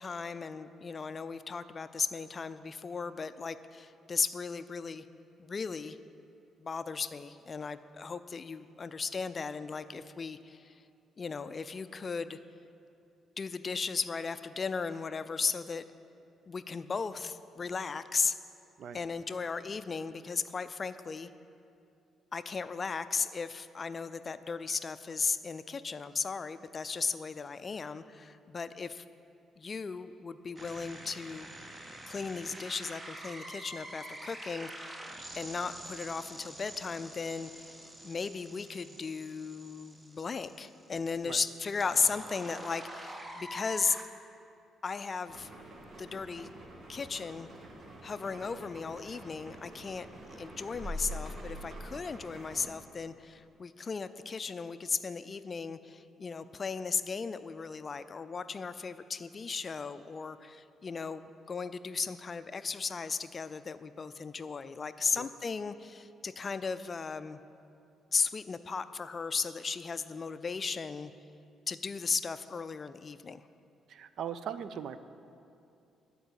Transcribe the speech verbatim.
time, and, you know, I know we've talked about this many times before, but like this really, really, really bothers me, and I hope that you understand that. And like if we, you know, if you could do the dishes right after dinner and whatever, so that we can both relax right. and enjoy our evening, because quite frankly, I can't relax if I know that that dirty stuff is in the kitchen. I'm sorry, but that's just the way that I am. But if you would be willing to clean these dishes up and clean the kitchen up after cooking and not put it off until bedtime, then maybe we could do blank. And then just right. figure out something that, like, because I have the dirty kitchen hovering over me all evening, I can't enjoy myself. But if I could enjoy myself, then we clean up the kitchen and we could spend the evening, you know, playing this game that we really like, or watching our favorite T V show, or, you know, going to do some kind of exercise together that we both enjoy, like something to kind of um, sweeten the pot for her so that she has the motivation to do the stuff earlier in the evening. I was talking to my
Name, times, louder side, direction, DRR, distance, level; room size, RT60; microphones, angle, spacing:
voice 1, 0.0-5.1 5.4-6.0 6.6-10.8 11.2-12.4 13.4-15.8 16.5-18.4 18.9-21.3 22.3-29.0 29.6-31.5 32.1-35.0 35.3-44.0 44.8-45.5 46.0-46.5 46.9-47.5 48.0-67.4 68.1-71.1 71.7-73.4, left 5 dB, 40° left, 13 dB, 0.3 m, -36 dB
sound 1, 30.6-44.0, right 1 dB, 20° right, 0.8 m, -46 dB
sound 2, 45.3-52.7, equal, 45° right, 1.3 m, -45 dB
voice 2, 73.9-75.0, right 8 dB, 70° right, 12 dB, 0.4 m, -39 dB
10.5 x 4.7 x 7.6 m, 2.6 s
cardioid pair, 90°, 0 cm